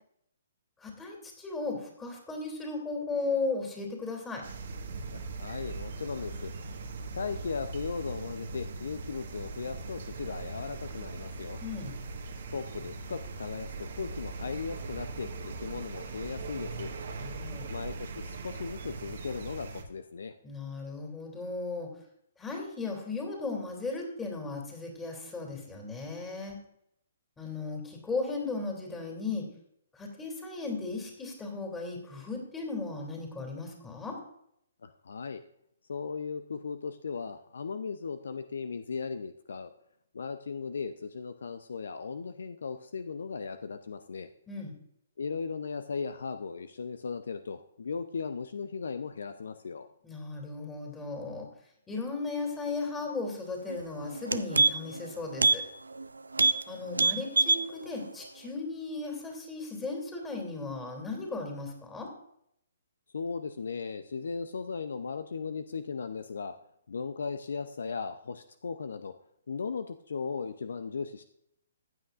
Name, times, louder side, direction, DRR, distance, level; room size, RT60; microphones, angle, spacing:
voice 1, 0.8-4.4 11.6-11.9 17.2-17.7 20.4-21.9 22.4-26.6 27.4-29.4 29.9-34.2 44.5-44.7 50.0-51.5 51.9-55.6 56.7-62.1, left 3 dB, 10° left, 1 dB, 2.7 m, -36 dB
sound 1, 4.4-19.8, right 3 dB, 55° right, 1.5 m, -40 dB
voice 2, 5.1-6.8 7.1-11.6 12.5-16.9 17.7-20.4 34.8-35.4 35.9-39.7 40.1-44.3 45.2-49.9 63.1-66.6 66.9-69.2 69.5-71.2, left 5 dB, 65° left, 10 dB, 0.6 m, -37 dB
sound 2, 53.7-53.8 54.1-55.0 55.4-55.6 55.9-56.0 56.3-56.6 56.9-57.6 58.0-58.1, right 3 dB, 80° right, 0.5 m, -24 dB
15.0 x 8.9 x 2.5 m, 0.74 s
figure-of-eight pair, 125°, 0 cm